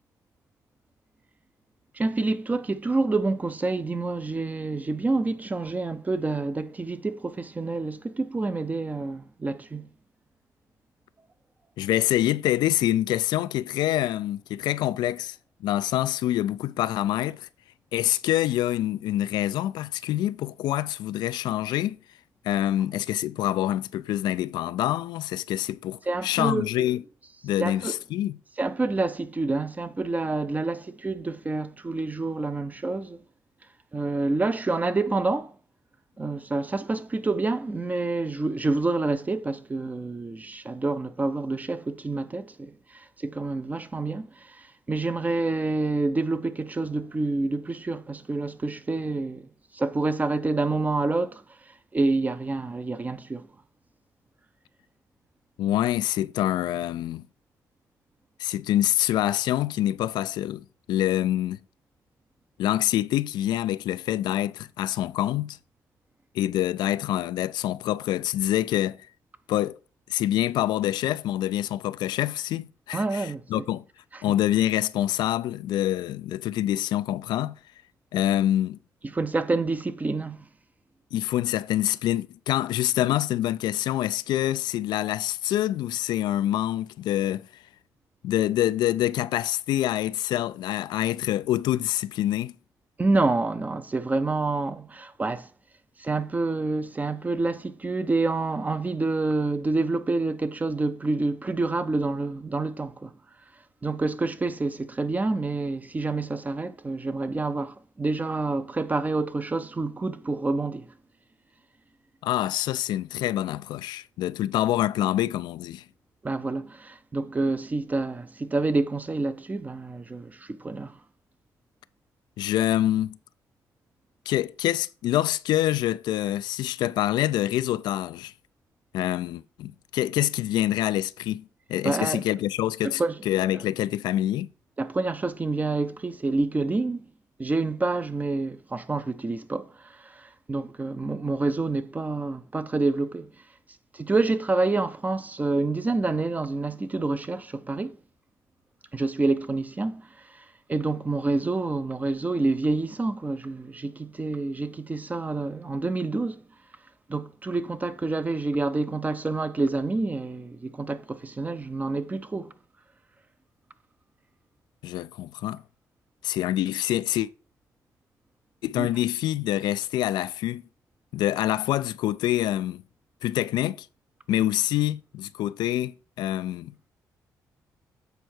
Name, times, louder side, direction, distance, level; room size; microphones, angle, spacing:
voice 1, 1.9-9.9 26.1-26.9 27.6-27.9 28.6-33.2 33.9-35.5 36.2-49.5 49.7-51.4 51.9-53.5 72.9-73.4 79.0-80.4 93.0-95.5 96.0-103.1 103.8-110.9 116.2-121.0 131.8-132.2 132.8-133.1 134.8-137.1 137.4-143.3 143.9-147.9 148.9-150.1 150.3-156.4 157.1-162.5 168.8-168.9, right 3 dB, 20° right, 0.6 m, -28 dB
voice 2, 11.8-17.5 17.9-22.0 22.4-27.0 27.4-28.4 55.6-57.3 58.4-61.6 62.6-65.6 66.3-69.0 69.5-69.8 70.1-73.8 74.2-77.6 78.1-78.8 81.1-87.5 88.2-92.5 112.2-115.8 122.4-123.2 124.3-128.3 128.9-131.4 131.7-134.5 164.8-165.6 166.2-167.3 168.6-170.6 171.1-172.8 173.2-173.9 174.3-176.7, left 13 dB, 80° left, 0.4 m, -26 dB
8.0 x 4.6 x 4.4 m
cardioid pair, 90°, 7 cm